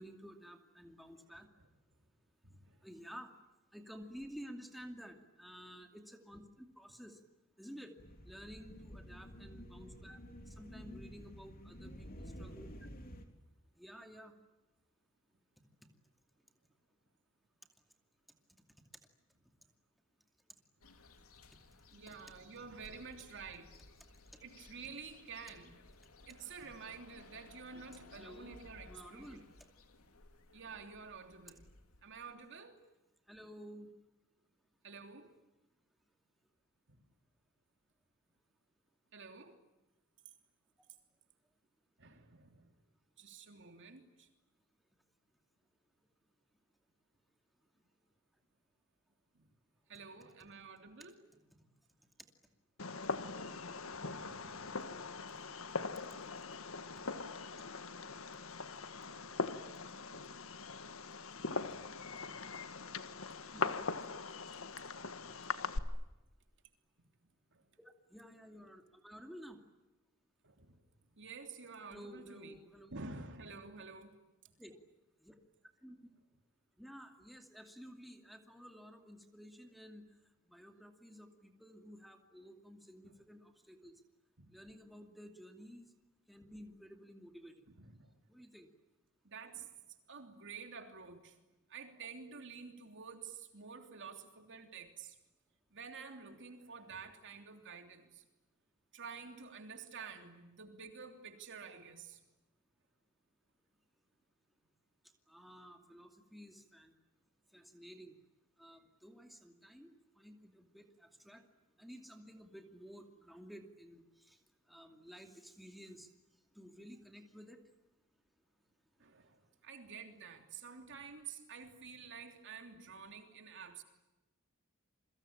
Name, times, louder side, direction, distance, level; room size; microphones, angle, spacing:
voice 1, 0.0-1.5 2.8-3.3 3.7-7.2 7.6-7.9 8.2-10.2 10.5-12.7 13.8-14.3 22.1-22.2 27.9-28.5 28.9-29.4 33.3-33.9 63.5-63.9 67.8-69.6 71.9-72.9 74.6-74.7 75.2-75.3 75.8-76.0 76.8-80.1 80.5-83.9 84.5-85.9 86.3-87.7 88.3-88.7 105.3-106.9 107.5-108.1 108.6-111.4 111.8-114.4 114.7-116.1 116.5-117.6, equal, ahead, 2.6 m, -53 dB
voice 2, 2.4-2.9 21.9-23.8 24.4-25.8 26.3-29.4 30.5-31.7 32.0-32.9 34.8-35.4 36.9-37.0 39.1-39.6 42.0-42.8 43.2-44.3 49.3-49.5 49.9-51.3 54.1-54.8 58.1-58.6 60.2-60.3 61.6-62.1 62.5-62.6 65.8-66.0 67.5-67.6 70.4-70.8 71.2-72.6 72.9-74.2 74.4-74.5 83.0-83.1 84.4-84.6 87.8-88.1 89.2-89.7 90.1-91.4 91.7-95.2 95.7-98.2 98.9-102.2 119.0-123.8, right 5 dB, 60° right, 3.2 m, -50 dB
Howling Wind on Backdoor Porch, 8.0-13.2, equal, 45° left, 3.7 m, -51 dB
sound 1, 20.8-32.3, left 3 dB, 90° left, 2.9 m, -59 dB
Fireworks, 52.8-65.8, left 4 dB, 70° left, 1.7 m, -41 dB
28.5 x 23.5 x 8.8 m
head